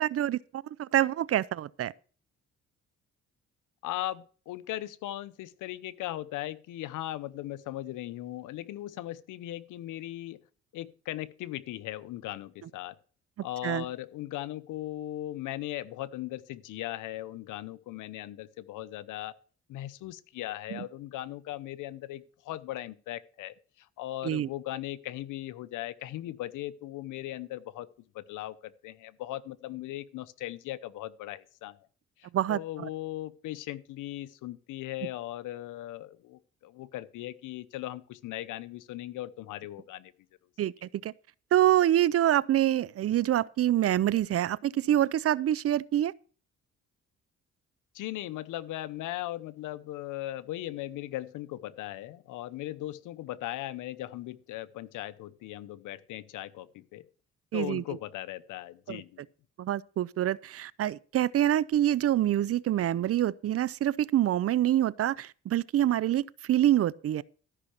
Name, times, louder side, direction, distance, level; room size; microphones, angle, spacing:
voice 1, 0.0-1.9 13.4-13.8 20.7-20.8 24.2-24.5 32.3-32.9 40.6-41.1 41.5-46.1 57.5-57.8 58.9-59.0 59.6-67.2, right 12 dB, 50° right, 0.5 m, -26 dB
voice 2, 3.8-10.4 10.7-13.0 13.4-19.3 19.7-27.9 28.1-31.9 32.2-40.1 47.9-57.1 57.5-59.3, left 14 dB, 85° left, 0.8 m, -38 dB
13.5 x 5.6 x 6.5 m
cardioid pair, 90°, 30 cm